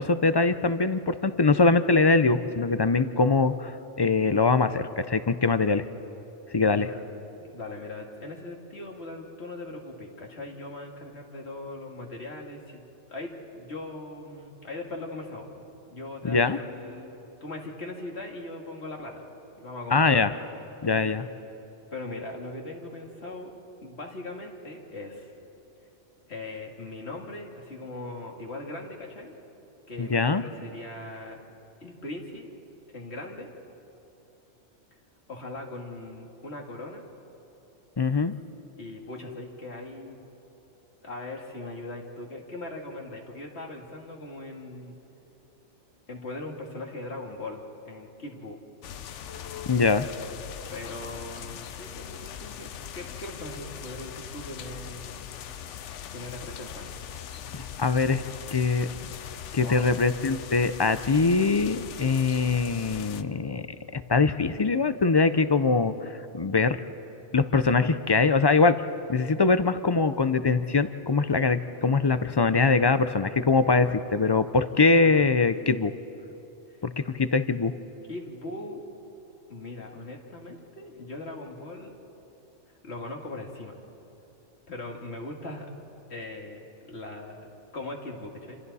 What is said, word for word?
esos detalles también importantes, no solamente la idea del dibujo, sino que también cómo eh, lo vamos a hacer, ¿cachai? Con qué materiales. Así que dale. Dale, mira, en ese sentido, puta, tú no te preocupes, ¿cachai? Yo me voy a encargar de todos los materiales. Ahí, yo, ahí después lo conversamos. Yo te ¿Ya? Voy, tú me decís qué necesitas y yo pongo la plata. Vamos a ah, ya, ya, ya. Pero mira, lo que tengo pensado básicamente es eh, mi nombre, así como igual grande, ¿cachai? Que ¿Ya? sería el Príncipe en grande, ojalá con una corona. Uh-huh. Y pucha, ¿sabéis qué hay? A ver si me ayudáis tú. ¿Qué, qué me recomendáis? Porque yo estaba pensando como en, en poner un personaje de Dragon Ball, en Kid Buu. Ya. Pero... ¿Qué, qué personaje se puede decir tú que me, que me representan? A ver, es que... que te represente a ti... Eh, está difícil igual, tendría que como ver los personajes que hay. O sea, igual, necesito ver más como con detención cómo es la, cómo es la personalidad de cada personaje, como para decirte. Pero, ¿por qué Kid Buu? ¿Por qué escogiste a Kid Buu? Kid Buu, mira, honestamente, yo Dragon Ball lo conozco por encima. Pero me gusta eh, la... cómo es Kid Buu, ¿cachai?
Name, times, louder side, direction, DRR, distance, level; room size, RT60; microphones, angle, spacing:
voice 1, 0.0-3.7 4.0-5.8 6.5-6.9 16.2-16.6 19.9-20.3 20.8-21.2 30.0-30.4 38.0-38.4 49.7-50.1 57.5-58.2 58.5-58.9 59.5-63.6 63.9-65.9 66.3-66.8 67.3-68.8 69.1-75.9 76.8-77.7, left 4 dB, 35° left, 12 dB, 0.4 m, -22 dB
voice 2, 6.6-7.0 7.4-17.1 17.4-20.2 20.9-21.1 21.9-23.5 23.8-25.3 26.3-29.3 29.9-31.4 31.8-32.5 32.9-33.5 35.3-37.0 38.8-40.2 41.0-44.9 46.1-48.6 50.7-55.2 56.1-57.0 59.6-59.9 75.0-75.3 78.1-78.8 79.5-81.9 82.8-83.8 84.7-85.7 86.1-88.6, left 2 dB, 65° left, 0 dB, 2.4 m, -40 dB
sound 1, 48.8-63.2, left 9 dB, 85° left, 1.0 m, -40 dB
27.5 x 27.5 x 4.2 m, 2.9 s
omnidirectional pair, 1.2 m